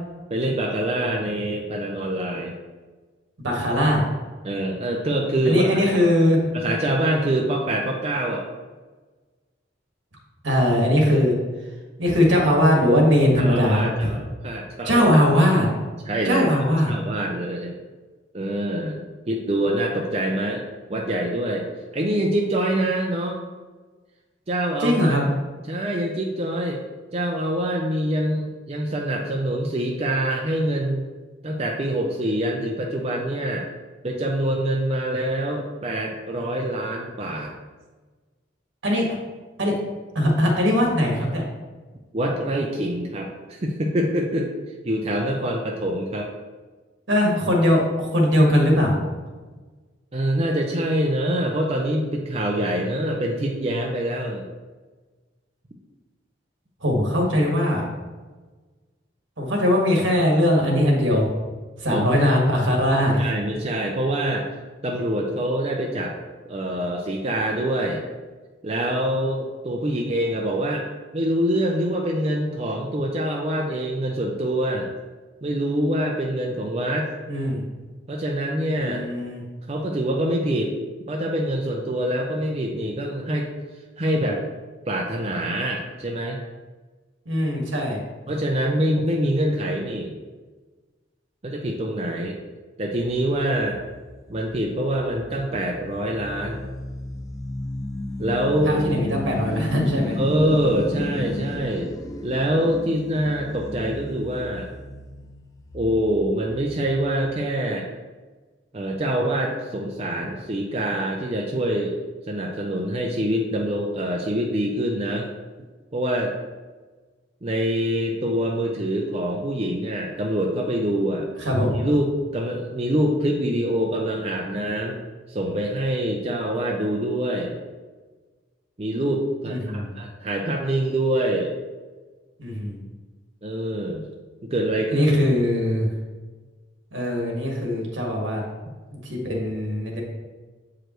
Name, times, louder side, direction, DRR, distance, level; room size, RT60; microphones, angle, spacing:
voice 1, 0.3-2.5 4.4-5.6 6.5-8.4 13.4-15.1 16.1-16.5 16.9-17.7 18.3-20.6 20.9-21.7 21.9-23.4 24.5-25.2 25.7-26.8 27.1-31.0 31.4-33.6 34.0-37.5 42.1-44.5 44.8-46.3 50.1-54.4 61.9-62.1 63.2-64.5 64.8-66.1 66.5-68.0 68.6-70.8 71.1-74.9 75.4-77.1 78.1-79.1 79.7-80.7 81.1-83.5 84.0-84.4 84.9-86.4 88.3-90.1 91.4-92.4 92.8-93.8 94.3-96.6 98.2-98.8 100.2-101.9 102.2-104.7 105.7-107.9 108.7-111.9 112.3-115.3 115.9-116.3 117.4-121.3 121.7-125.0 125.3-127.5 128.8-131.5 133.4-134.1 134.4-135.1, right 1 dB, 30° right, -1 dB, 0.5 m, -25 dB
voice 2, 3.4-4.0 5.4-6.4 10.4-11.4 12.0-14.1 14.8-15.7 16.2-16.9 24.8-25.2 38.8-39.0 39.6-39.7 40.1-41.4 47.1-48.9 56.8-57.9 59.4-61.2 61.8-63.3 77.3-77.6 78.8-79.4 87.2-88.0 98.6-100.2 121.4-121.8 129.5-129.9 132.4-132.8 134.9-135.9 136.9-138.4 138.9-140.0, equal, 75° right, 0 dB, 1.6 m, -20 dB
sound 1, 93.3-107.2, left 1 dB, 20° left, 0.3 m, -34 dB
7.7 x 4.9 x 3.1 m, 1.3 s
head